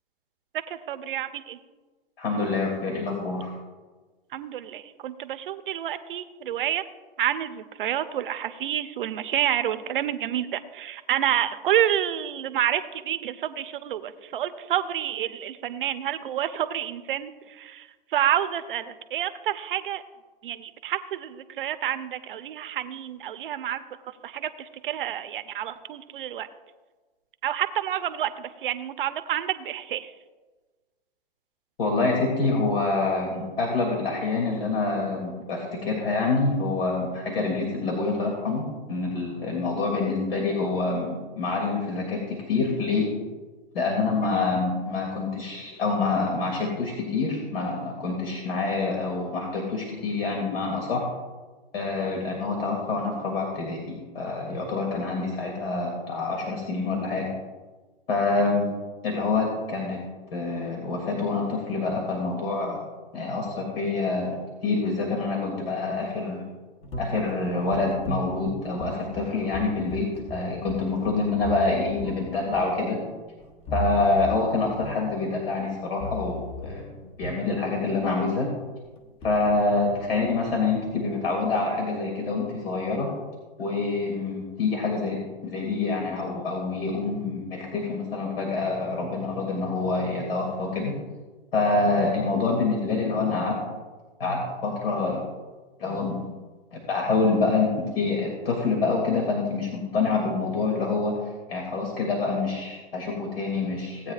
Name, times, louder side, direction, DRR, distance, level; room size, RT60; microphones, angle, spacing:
voice 1, 0.7-1.6 4.3-6.8 7.2-20.0 20.4-26.5 27.4-30.1 44.2-44.5, right 11 dB, 60° right, 11 dB, 0.8 m, -29 dB
voice 2, 2.2-3.5 31.8-43.1 43.7-51.0 51.7-57.3 58.1-58.6 59.0-60.0 60.3-62.8 63.1-64.4 64.6-66.4 67.0-73.0 73.7-76.8 77.2-78.5 79.2-83.1 83.6-90.9 91.5-93.6 94.2-95.2 95.8-96.2 96.7-101.2 101.5-104.1, left 3 dB, 70° left, -1 dB, 2.7 m, -26 dB
sound 1, 66.8-78.3 79.0-81.4, right 1 dB, 20° left, 1.0 m, -38 dB
17.5 x 8.7 x 2.4 m, 1.3 s
hypercardioid pair, 135°, 30 cm